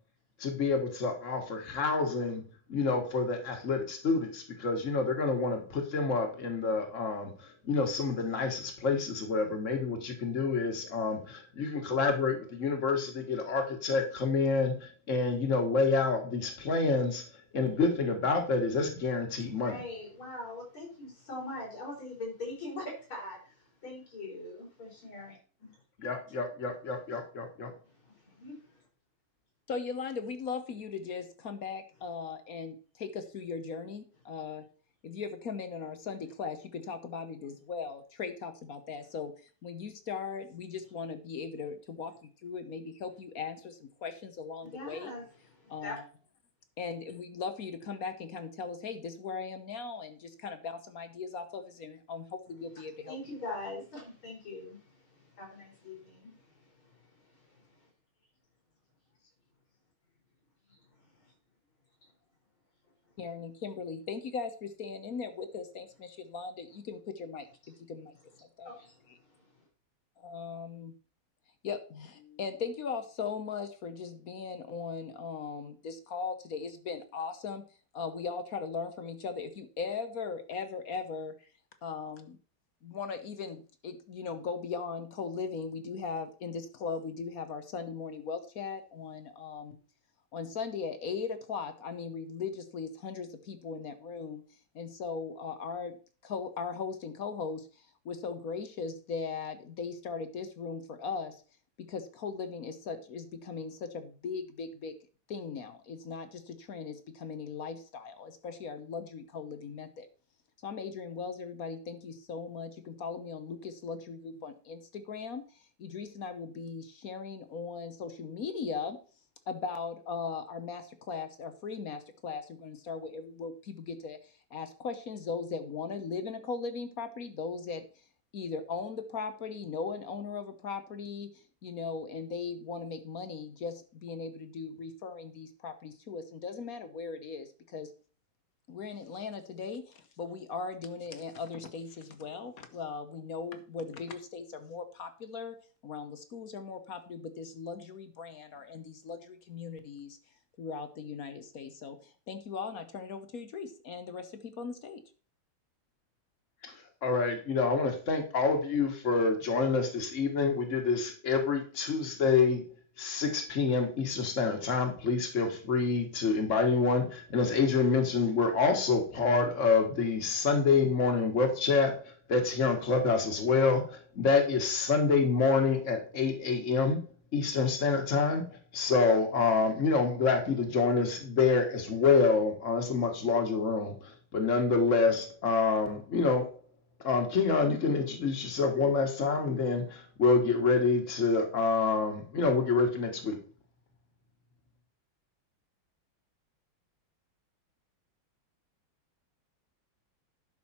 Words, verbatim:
to be able to offer housing, you know, for the athletic students, because, you know, they're going to want to put them up in the, um, you know, some of the nicest places or whatever. Maybe what you can do is um, you can collaborate with the university, get an architect come in and, you know, lay out these plans. And the good thing about that is that's guaranteed money. Right. Wow. Well, thank you so much. I wasn't even thinking like that. Thank you for sharing. Yep, yep, yep, yep, yep, yep, yep. So Yolanda, we'd love for you to just come back uh, and take us through your journey. Uh, if you ever come in on our Sunday class, you can talk about it as well. Trey talks about that. So when you start, we just want to be able to, to walk you through it, maybe help you answer some questions along the yes. way. Um, yeah. And we'd love for you to come back and kind of tell us, hey, this is where I am now, and just kind of bounce some ideas off of us, and um, hopefully we'll be able to help you. Thank you, guys. Thank you. Have a nice evening. Karen and Kimberly, thank you guys for staying in there with us. Thanks, Miss Yolanda. You can put your mic, if you can mic this up. Um, yep. And thank you all so much for just being on um, this call today. It's been awesome. Uh, we all try to learn from each other. If you ever, ever, ever um, want to even, you know, go beyond co-living, we do have in this club, we do have our Sunday morning wealth chat on um, on Sunday at eight o'clock. I mean, religiously, it's hundreds of people in that room. And so uh, our co our host and co-host was so gracious that they started this room for us, because co-living is such is becoming such a big, big, big thing now. It's not just a trend, it's becoming a lifestyle, especially our luxury co-living method. So I'm Adrienne Wells, everybody. Thank you so much. You can follow me on Lucas Luxury Group on Instagram. Idris and I will be sharing on social media about uh, our masterclass, our free masterclass. We're going to start with every, where people get to ask questions, those that want to live in a co-living property, those that either own the property, know an owner of a property, you know, and they want to make money just being able to do referring these properties to us. And it doesn't matter where it is, because we're in Atlanta today, but we are doing it in other states as well. Uh, we know where the bigger states are more popular, around the schools are more popular, but this luxury brand are in these luxury communities throughout the United States. So thank you all, and I turn it over to Idris and the rest of the people on the stage. All right, you know, I want to thank all of you for joining us this evening. We do this every Tuesday, six p m Eastern Standard Time. Please feel free to invite anyone. And as Adrienne mentioned, we're also part of the Sunday morning wealth chat that's here on Clubhouse as well. That is Sunday morning at eight a m Eastern Standard Time. So, um, you know, I'm glad for you to join us there as well. Uh, it's a much larger room, but nonetheless, um, you know, um, Kenyon, you can introduce yourself one last time, and then we'll get ready to, um, you know, we'll get ready for next week.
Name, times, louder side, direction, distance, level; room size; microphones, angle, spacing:
voice 1, 0.4-2.4 2.7-17.2 17.5-19.8 26.0-27.7 156.6-156.7 157.0-162.7 163.0-172.0 172.3-177.0 177.3-178.4 178.7-186.5 187.0-193.4, left 4 dB, 40° left, 1.9 m, -27 dB
voice 2, 19.5-23.5 23.8-25.7 28.0-28.6 44.6-45.2 45.6-46.0 53.1-54.8 55.4-56.4 68.7-68.9, left 2 dB, 90° left, 5.4 m, -42 dB
voice 3, 29.7-34.6 35.0-45.1 45.7-46.0 46.8-53.3 63.2-68.1 68.6-68.7 70.2-70.9 71.6-77.6 77.9-81.3 81.8-82.4 82.8-89.8 90.3-94.4 94.7-96.0 96.2-97.7 98.0-101.4 101.8-104.9 105.3-110.1 110.6-115.4 115.8-119.0 119.5-124.2 124.5-127.9 128.3-131.3 131.6-137.9 138.7-145.5 145.8-150.2 150.6-155.0, left 5 dB, 55° left, 1.1 m, -38 dB
11.5 x 6.1 x 4.3 m
omnidirectional pair, 2.2 m